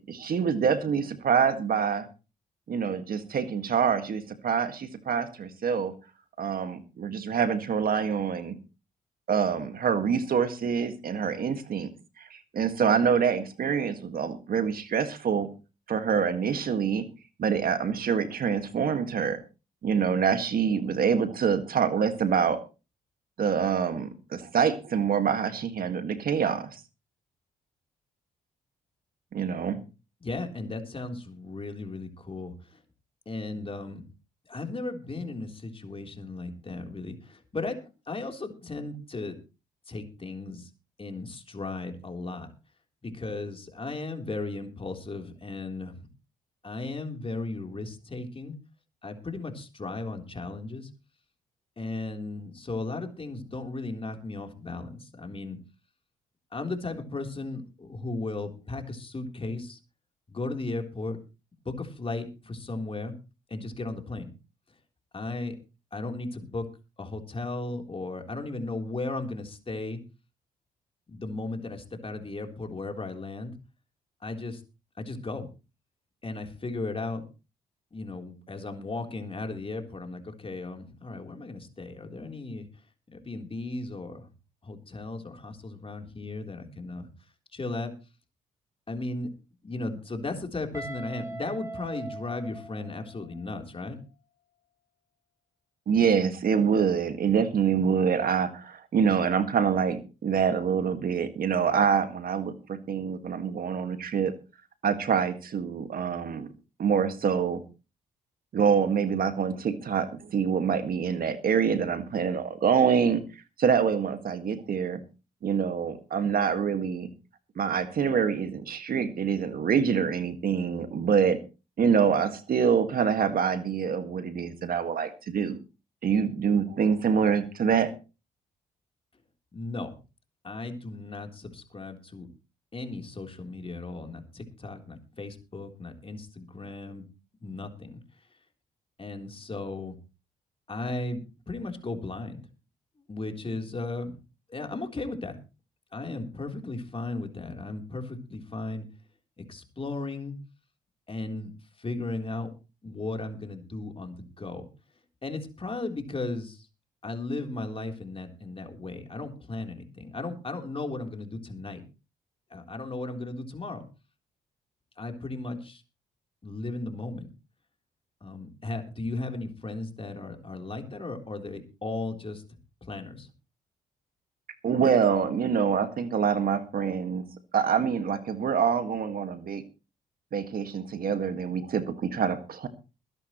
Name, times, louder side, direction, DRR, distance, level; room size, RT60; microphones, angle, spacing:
voice 1, 0.1-2.1 2.7-5.9 6.4-8.6 9.3-11.9 12.2-15.5 15.9-17.0 17.4-19.4 19.8-22.6 23.4-26.8 29.3-29.8 95.9-104.3 104.8-106.5 106.8-107.6 108.5-113.2 113.6-115.0 115.4-117.1 117.6-121.4 121.8-125.6 126.0-127.9 174.6-177.2 177.5-179.6 180.3-182.7, right 7 dB, 60° right, 9 dB, 1.8 m, -26 dB
voice 2, 30.2-32.8 33.3-34.0 34.5-39.4 39.9-40.7 41.0-42.5 43.0-46.0 46.6-48.6 49.0-50.9 51.8-55.6 56.5-59.8 60.3-61.2 61.7-63.1 63.5-64.3 65.1-65.6 65.9-66.7 67.0-70.0 71.1-73.6 74.2-74.6 75.0-75.5 76.2-77.2 77.9-82.7 83.1-84.3 84.6-87.1 87.5-87.9 88.9-89.3 89.6-94.0 129.5-129.9 130.4-132.3 132.7-137.0 137.4-138.0 139.0-140.0 140.7-142.4 143.1-144.2 144.5-145.4 145.9-148.9 149.4-150.4 151.1-151.5 151.8-152.5 152.8-154.7 155.2-156.7 157.0-161.8 162.5-163.9 165.0-165.8 166.4-167.3 168.2-172.4 172.8-173.3, left 2 dB, 35° left, 4 dB, 3.6 m, -36 dB
Guitar, 90.7-93.6, right 3 dB, 20° right, 4.4 m, -41 dB
22.0 x 11.0 x 3.1 m, 0.31 s
supercardioid pair, 60°, 17 cm